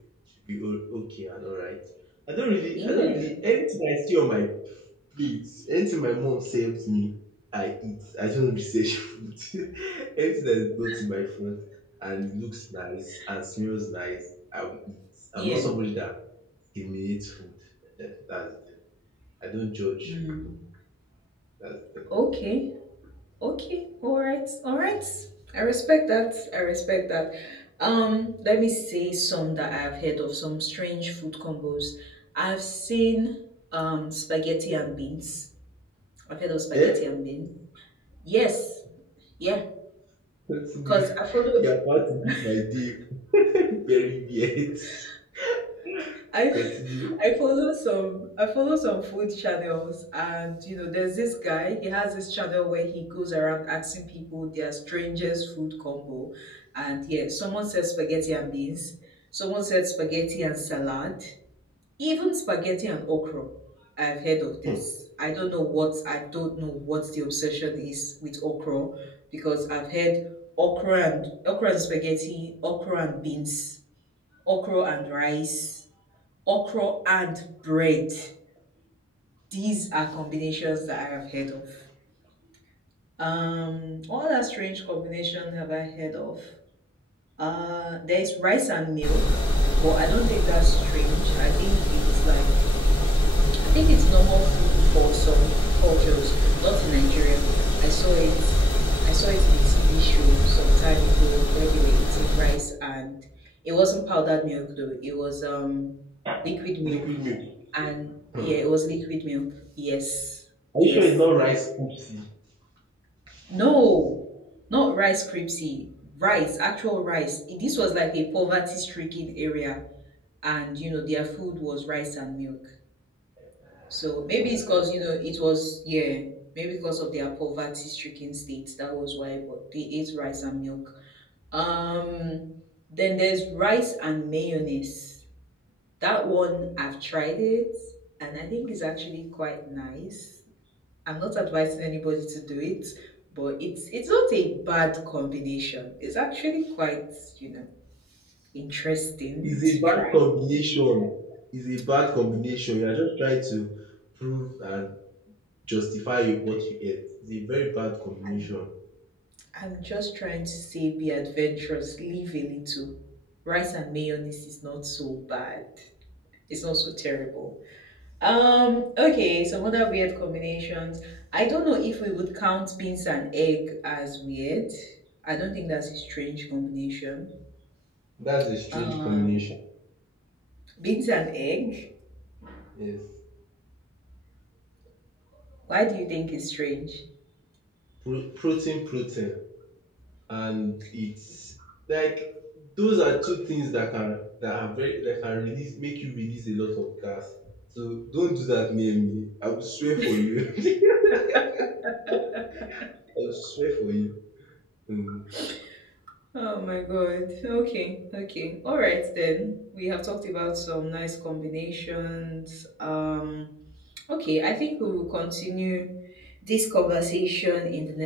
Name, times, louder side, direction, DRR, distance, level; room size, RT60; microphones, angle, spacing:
voice 1, 0.5-1.8 2.3-4.8 5.2-7.1 7.5-11.6 12.0-14.2 14.5-14.9 15.3-16.1 16.7-17.5 18.0-18.7 19.4-20.2 21.6-22.1 36.7-37.0 40.5-41.1 41.6-43.0 43.3-45.1 45.3-46.2 46.5-47.2 64.7-64.8 81.3-81.4 106.2-106.5 106.8-107.5 108.3-108.6 110.7-112.3 113.3-113.6 123.4-123.9 124.4-124.8 149.4-151.1 151.5-153.7 154.2-154.9 155.7-158.7 178.2-179.6 182.8-183.0 188.1-189.4 190.3-191.5 191.9-192.2 192.6-197.3 197.8-201.6 202.1-202.2 202.5-202.8 203.1-204.1 204.9-205.2, right 1 dB, 25° right, -2 dB, 0.4 m, -26 dB
voice 2, 2.8-3.3 10.8-11.0 13.1-13.4 15.3-15.7 20.0-20.5 22.1-22.7 23.4-25.2 25.5-33.4 33.7-35.4 36.3-37.5 37.7-37.9 38.2-38.7 39.4-39.6 40.9-41.6 42.2-42.6 44.8-45.2 46.3-58.9 59.3-61.3 62.0-63.5 64.0-64.7 65.2-70.2 70.6-73.8 74.5-75.8 76.5-78.3 79.5-81.8 83.2-86.5 87.4-89.4 89.7-92.4 93.6-97.4 97.8-103.1 103.6-105.9 106.4-107.0 107.7-109.4 109.8-110.4 110.8-111.0 113.5-115.8 116.1-119.8 120.4-122.6 123.9-126.3 126.5-131.2 131.5-132.4 132.9-135.1 136.0-137.7 138.2-140.3 141.1-147.0 147.4-147.6 148.5-149.6 149.9-150.2 158.2-158.5 159.5-162.9 163.4-165.9 166.5-167.9 168.2-174.9 175.2-177.3 178.7-179.4 180.8-181.8 182.4-182.6 185.7-187.0 200.0-200.2 201.8-202.4 202.8-202.9 205.3-205.9 206.3-213.5 214.1-218.0, right 1 dB, 50° right, -5 dB, 1.2 m, -27 dB
sound 1, 89.0-102.6, equal, 25° left, 0.9 m, -19 dB
6.1 x 2.2 x 2.4 m, 0.74 s
head